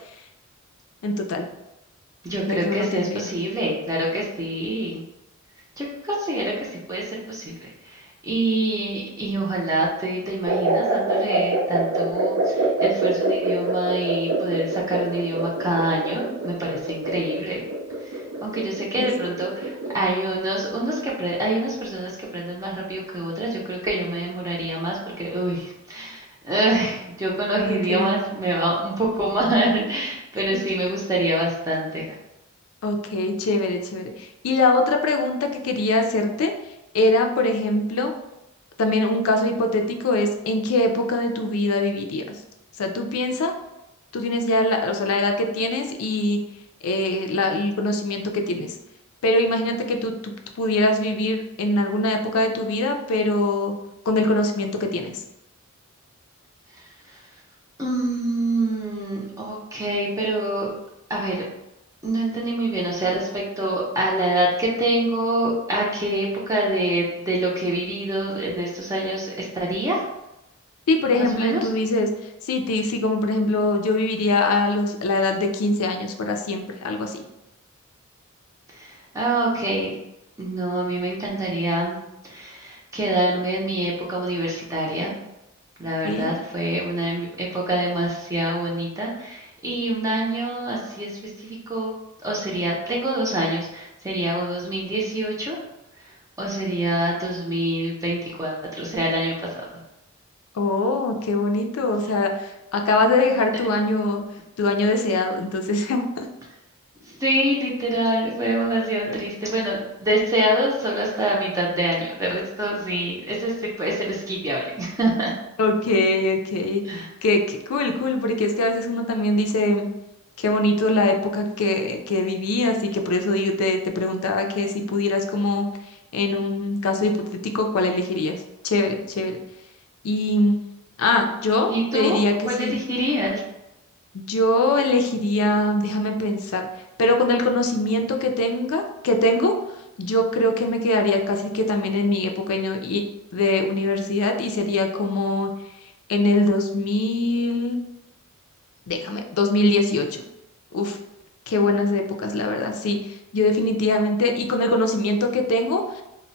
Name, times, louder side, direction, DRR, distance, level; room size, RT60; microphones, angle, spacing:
voice 1, 1.0-1.5 2.5-3.3 27.7-28.1 32.8-36.5 36.9-38.1 38.8-42.4 42.8-43.5 44.1-46.4 46.8-48.7 49.2-53.7 54.1-55.1 70.9-72.1 72.4-77.2 86.0-86.3 100.5-104.2 104.6-106.3 109.1-109.2 115.6-116.8 117.2-119.9 120.4-125.7 126.1-128.4 128.6-129.4 130.0-130.6 131.0-132.8 134.1-136.7 137.0-139.5 140.0-143.0 143.3-145.5 146.1-147.8 148.9-150.2 150.7-151.0 151.5-153.0 153.3-156.0, left 2 dB, 85° left, 4 dB, 0.4 m, -22 dB
voice 2, 2.2-5.0 5.8-17.6 18.0-32.1 56.7-57.2 57.8-60.7 61.1-61.4 62.0-70.1 71.1-71.6 78.7-79.9 80.4-82.0 82.2-85.1 85.8-95.6 96.0-99.7 107.0-115.3 116.8-117.1 131.7-132.2 132.5-133.4, right 1 dB, 15° right, -3 dB, 0.6 m, -25 dB
falling bubbles, 10.5-20.1, right 2 dB, 70° right, 0.5 m, -25 dB
2.2 x 2.1 x 3.8 m, 0.91 s
head